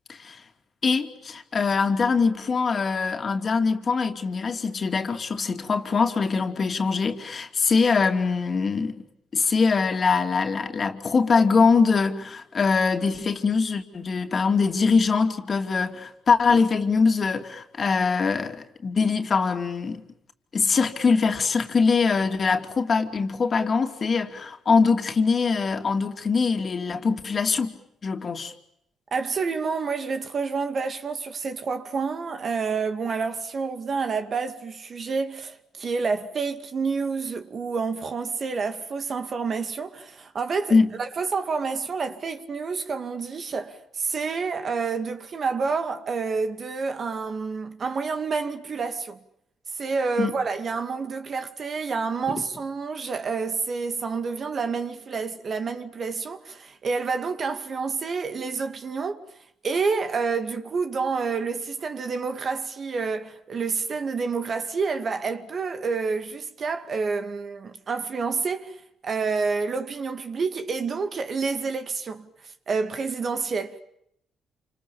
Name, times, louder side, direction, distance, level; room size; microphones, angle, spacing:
voice 1, 0.1-0.4 0.8-9.0 9.3-20.0 20.5-27.7 28.0-28.5 40.7-40.9 50.2-50.4, left 5 dB, 40° left, 2.8 m, -23 dB
voice 2, 29.1-49.2 49.8-59.2 59.6-68.8 69.0-72.3 72.7-73.8, right 4 dB, 45° right, 2.3 m, -28 dB
28.5 x 26.5 x 7.3 m
cardioid pair, 90°, 0 cm